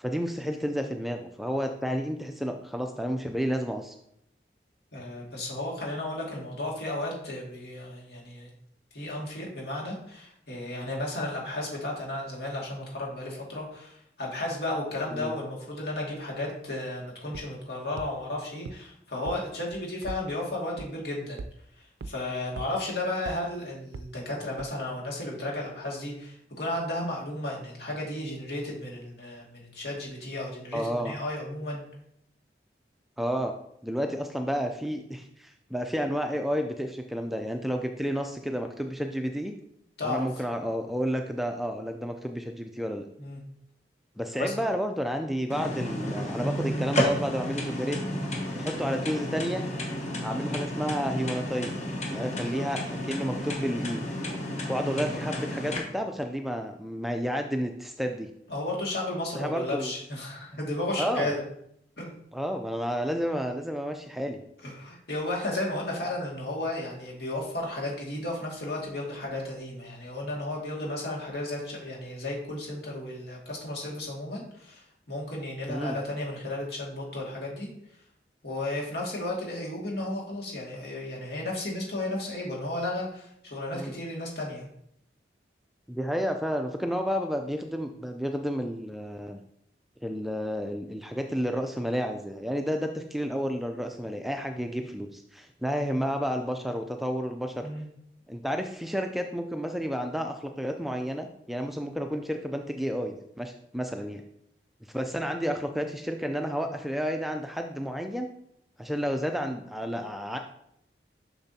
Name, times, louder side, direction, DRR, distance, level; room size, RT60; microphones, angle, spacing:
voice 1, 0.0-4.0 15.1-15.3 30.7-31.1 33.2-33.5 33.8-39.5 40.0-43.0 44.2-48.0 48.5-49.6 50.2-51.7 52.1-54.0 54.7-58.3 59.3-59.9 61.0-61.3 62.3-64.4 75.7-76.0 83.7-83.9 85.9-89.4 90.0-97.6 98.3-104.2 104.9-108.3 108.8-110.4, equal, ahead, 4 dB, 0.3 m, -31 dB
voice 2, 4.9-8.5 8.9-21.4 21.8-31.8 40.0-40.3 43.2-43.4 44.4-44.6 52.2-52.6 55.0-55.1 58.5-61.4 62.0-62.1 64.6-77.7 78.4-84.6 97.6-97.8, left 1 dB, 65° left, -2 dB, 2.1 m, -34 dB
pasos zapatos, 17.3-17.4 18.0-18.1 18.7-18.8 19.3-19.4 19.7-20.2 20.8-20.9 21.4-21.5 22.0-22.1 22.6-22.7 23.3-23.4 23.9-24.0 24.6-24.7, right 3 dB, 85° right, 0.4 m, -37 dB
sound 1, 45.5-55.8, equal, 40° left, 1.1 m, -32 dB
7.0 x 5.9 x 2.8 m, 0.72 s
head